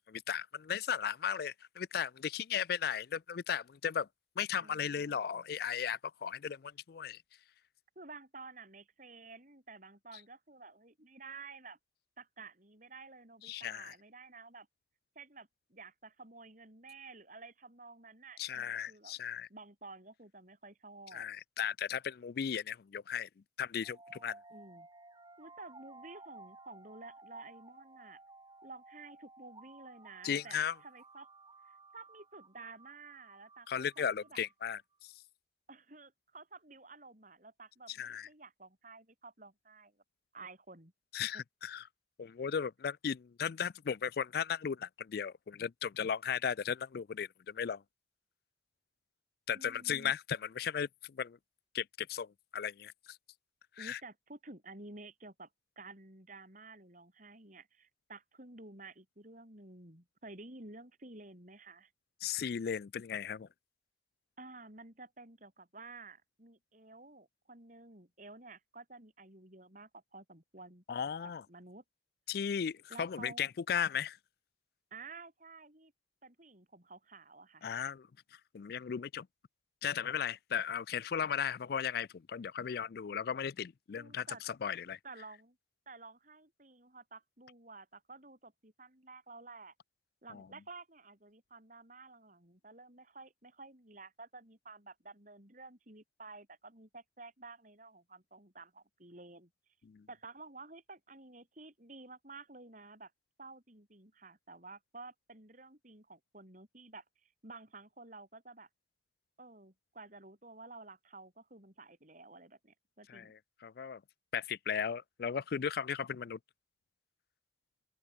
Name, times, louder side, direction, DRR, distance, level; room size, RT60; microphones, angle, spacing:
voice 1, 0.0-4.1 4.4-7.2 13.4-13.9 18.4-19.5 21.1-23.3 23.6-24.4 30.2-30.7 33.7-35.1 37.9-38.3 41.1-41.8 42.2-47.8 49.5-51.4 51.7-53.2 53.8-54.0 62.2-63.5 70.9-71.4 72.3-74.2 77.6-78.1 78.5-79.3 79.8-85.0 90.3-90.4 99.9-100.1 113.1-114.0 114.3-116.4, left 8 dB, 55° left, 0.3 m, -36 dB
voice 2, 4.6-5.4 8.0-11.8 12.2-14.7 15.2-19.1 19.5-21.3 24.5-24.9 25.4-28.2 28.6-30.6 30.8-31.3 31.6-34.4 35.7-40.0 40.3-40.9 49.5-50.1 53.8-55.5 55.8-61.9 64.4-70.8 71.5-71.8 72.9-73.5 74.9-75.9 76.2-77.7 83.9-84.4 85.0-85.6 85.9-89.7 90.2-99.5 100.1-103.1 103.4-108.7 109.4-113.3, right 3 dB, 45° right, 5.4 m, -52 dB
sound 1, 23.8-34.8, right 3 dB, 25° right, 6.3 m, -57 dB
open air
head